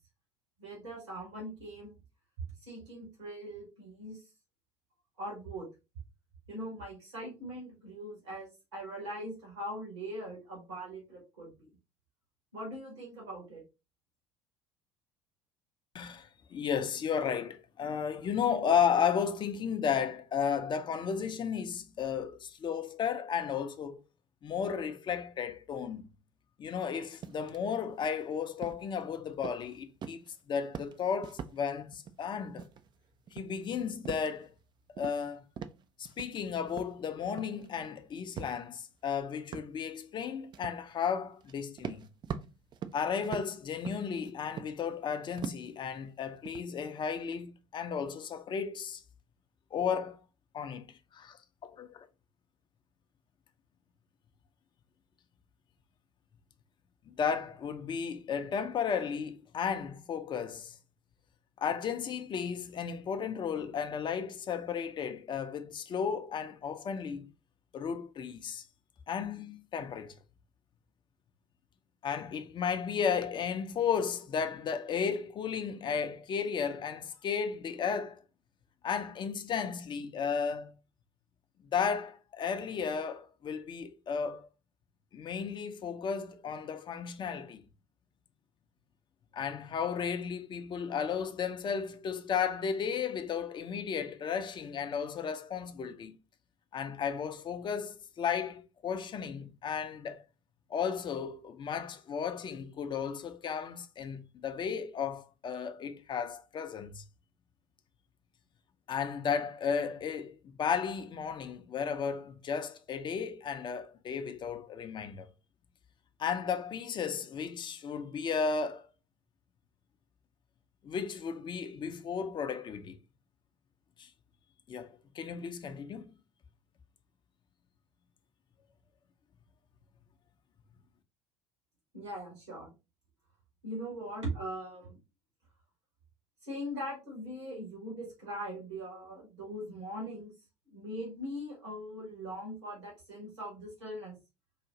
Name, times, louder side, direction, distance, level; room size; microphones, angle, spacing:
voice 1, 0.6-1.9 2.6-4.2 5.2-5.7 6.5-11.7 12.5-13.6 131.9-132.7 133.6-135.0 136.4-140.3 140.7-144.2, equal, 70° right, 2.1 m, -41 dB
voice 2, 15.9-24.0 24.4-26.1 26.6-30.2 30.5-32.7 33.3-34.5 35.0-35.4 36.0-42.1 42.9-49.0 49.7-50.2 50.5-52.1 57.1-60.8 61.6-67.3 67.7-68.7 69.1-70.1 72.0-78.2 78.8-80.7 81.7-84.5 85.1-87.6 89.3-96.2 96.7-100.2 100.7-107.0 108.9-115.3 116.2-118.9 120.8-123.0 124.0-124.1 124.7-126.1, left 7 dB, 30° left, 0.6 m, -34 dB
sound 1, 27.2-27.6 27.9-28.2 28.6-29.0 29.4-29.8 30.0-30.3 30.6-31.6 31.9-32.3 32.6-33.0 33.3-34.6 35.0-35.3 35.6-36.4 36.7-37.7 38.4-38.6 39.1-39.2 39.5-39.8 40.5-40.8 41.4-41.5 41.8-45.0 45.4-45.8 46.2-47.1, right 7 dB, 30° right, 0.4 m, -43 dB
4.8 x 2.4 x 2.9 m
figure-of-eight pair, 65°, 15 cm